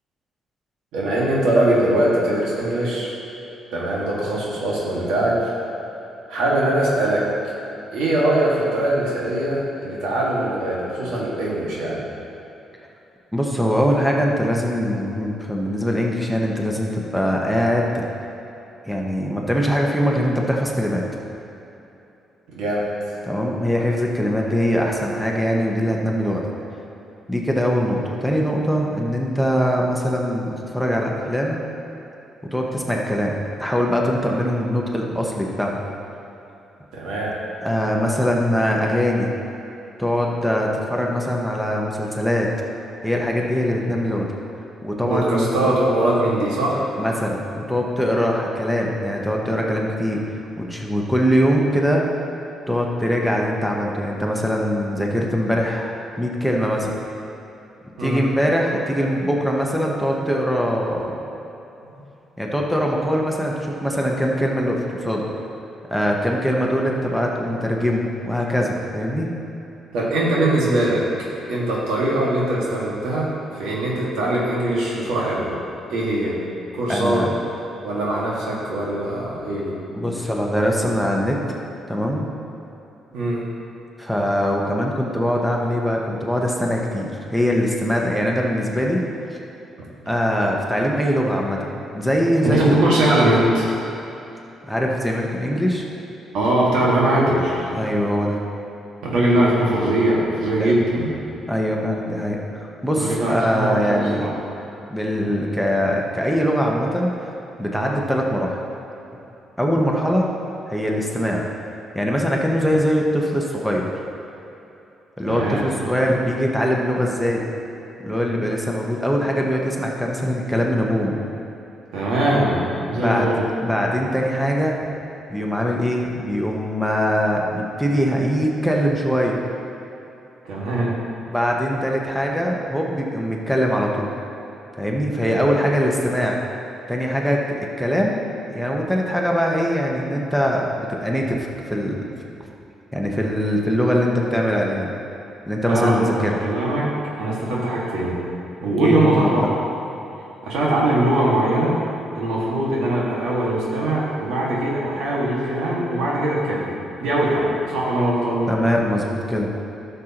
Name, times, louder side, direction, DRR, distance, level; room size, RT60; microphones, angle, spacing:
voice 1, 0.9-3.2 3.7-5.4 6.3-7.3 7.9-12.0 22.5-22.9 36.9-37.4 45.0-46.9 58.0-58.2 69.9-71.0 71.5-75.6 75.9-76.4 76.7-77.2 77.8-79.8 83.1-83.4 92.5-93.7 96.3-97.7 99.0-101.1 103.0-104.4 107.7-108.0 115.3-115.6 121.9-123.4 130.4-130.9 135.2-135.4 145.7-146.9 147.2-148.2 148.6-149.6 150.4-151.7 152.1-156.8 157.0-158.5, right 1 dB, 90° right, -5 dB, 1.9 m, -21 dB
voice 2, 13.3-18.1 18.9-21.0 23.2-26.4 27.3-31.6 32.5-35.8 37.6-39.3 40.0-42.5 43.0-44.2 44.8-45.6 47.0-52.0 52.7-56.9 58.0-61.1 62.4-65.3 65.9-69.3 76.9-77.3 79.9-81.6 81.9-82.3 84.0-89.0 90.1-92.7 94.6-95.8 97.8-98.4 100.6-100.7 101.5-104.3 104.9-107.1 107.6-108.6 109.6-110.3 110.7-111.5 111.9-113.9 115.2-117.5 118.0-121.2 123.0-123.3 123.6-124.8 125.3-129.4 131.3-134.1 134.8-136.4 136.9-138.2 138.5-142.0 142.9-144.9 145.5-146.3 148.8-149.5 158.5-159.5, equal, ahead, -2 dB, 1.1 m, -22 dB
12.0 x 6.5 x 3.0 m, 2.9 s
cardioid pair, 90°, 0 cm